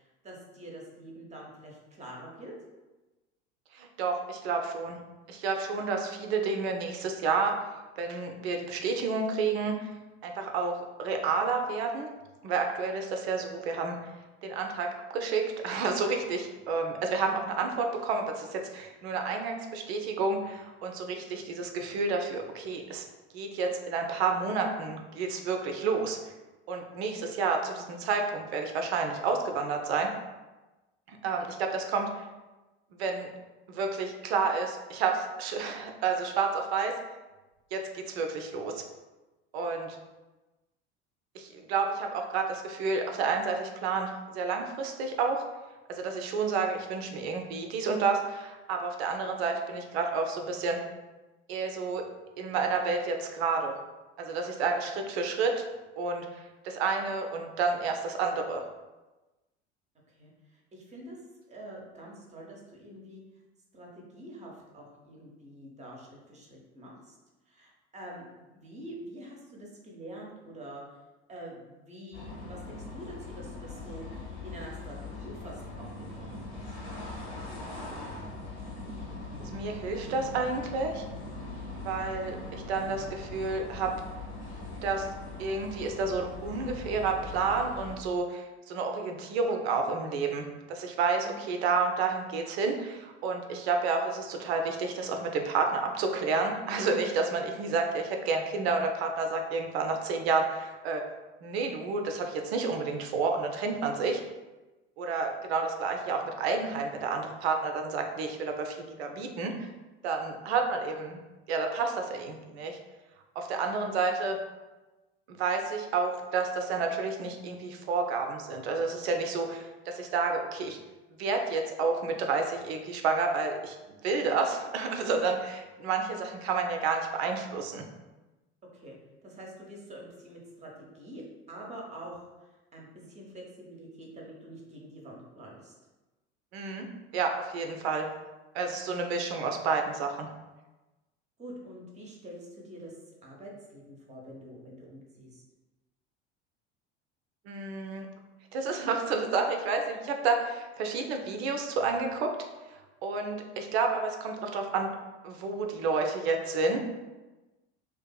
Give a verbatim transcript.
dass dir das Leben dann vielleicht klarer wird? Doch, ich glaube schon. Ich glaube schon, dass viele Dinge nächstes Jahr, wenn wir die Bestätigung kriegen, einfach auch realer werden. Weil aktuell ist das ja so, wir haben den Antrag abgeschickt, aber so richtig, ähm, also wir haben auch eine Antwort bekommen, aber es ist jetzt nur eine Eingangsbestätigung und so richtig dieses Gefühl dafür, okay, es geht jetzt in ein paar Monaten, geht es wirklich los. Und nächstes Jahr zu diesem Zeitpunkt werde ich wahrscheinlich ausgewandert sein. Ähm, ich glaube, das kommt, wenn wirklich klar ist, ich habe es also schwarz auf weiß, jetzt geht's wirklich los. Und ich glaube, ich habe auch gerade das Gefühl, auf der einen Seite, ich plane sehr langfristig auch, also dass ich schon sage, ich wünsche mir irgendwie dies und das, aber auf der anderen Seite bin ich gerade auch so ein bisschen eher so in meiner Welt jetzt gerade. Also dass ich sage, Schritt für Schritt und das eine und dann erst das andere. Okay. Ich finde es äh, ganz toll, dass du irgendwie strategiehaft auch irgendwie da Schritt für Schritt machst. Ähm, wie wie hast du das gelernt oder, äh, wie was denkst du dazu, dass du das so in einer Strategie fast aufgebaut hast? Also mir hilft das eigentlich, weil ich dann das Gefühl habe, dass irgendwie ist da so ein ungefährer Plan und so so eine Orientierung auch im Leben, dass ich weiß: „Okay, da und dahin geht's hin.“ Und ich glaube ja auch, es ist total wichtig, das auch mit dem Partner abzuklären. Also nicht, dass man irgendwie sagt: „Ja, ich hätte gern Kinder“ und der Partner sagt irgendwann nach zehn Jahren: „Äh, ne, du, das habe ich jetzt nicht unbedingt vor“ und dann trennt man sich. Oder genau das Gleiche ja auch mit Eigenheim, wenn der andere Partner dann sagt: „Ne, ich will aber viel lieber mieten“, dann hat man eben ja, dann passt das ja irgendwie nicht. Auf der anderen Seite weiß ich auch, dass das ja natürlich nicht irgendwie Vorgaben sind. Also, es ist ja nicht so, dass ich sage: „Okay, ich werde jetzt auch mit dreißig irgendwie schwanger, weil ich will das“, sondern manche Sachen kann man ja gar nicht beeinflussen. Okay, das heißt, du wirst so ein bisschen mit Strategie, aber auch ein bisschen Flexibilität, damit du nicht gegen die Wand prallst. Mhm. Ja, auf jeden Fall. Es ist so eine Mischung aus beiden Sachen. Gut, und wie stellst du dir das Arbeitsleben vor, wenn du wenn du umziehst? Hm, das ist auch so 'ne Sache, ich weiß nicht, ich habe da verschiedene Videos zu angeguckt und ich glaube aber, es kommt auch drauf an, wo die Leute jetzt sind.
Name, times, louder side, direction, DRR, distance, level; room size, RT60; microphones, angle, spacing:
voice 1, 0.0-2.5 27.0-27.2 60.2-61.2 61.5-63.2 63.7-67.2 67.5-71.0 71.3-76.8 91.2-91.4 128.7-129.0 129.2-130.7 130.9-135.7 141.4-143.0 143.2-145.4, right 1 dB, 20° right, -2 dB, 0.7 m, -46 dB
voice 2, 3.7-5.0 5.3-7.6 8.0-9.9 10.2-12.1 12.4-13.9 14.4-23.1 23.3-26.2 26.7-30.1 31.1-32.1 33.0-33.3 33.7-37.0 37.7-38.8 39.5-40.0 41.3-45.4 45.9-50.8 51.5-52.1 52.4-53.8 54.2-55.7 56.0-58.6 79.4-81.0 81.8-83.9 84.8-85.1 85.4-101.0 101.4-104.2 105.0-109.7 110.0-111.2 111.5-112.8 113.4-114.4 115.4-120.8 121.2-123.8 124.0-127.8 136.5-136.9 137.1-138.1 138.5-140.3 147.5-148.1 148.5-152.4 152.7-154.9 155.2-156.8, right 4 dB, 70° right, 4 dB, 0.5 m, -30 dB
sound 1, 72.1-88.0, left 2 dB, 65° left, 0.8 m, -41 dB
2.6 x 2.4 x 2.3 m, 1.1 s
figure-of-eight pair, 75°, 33 cm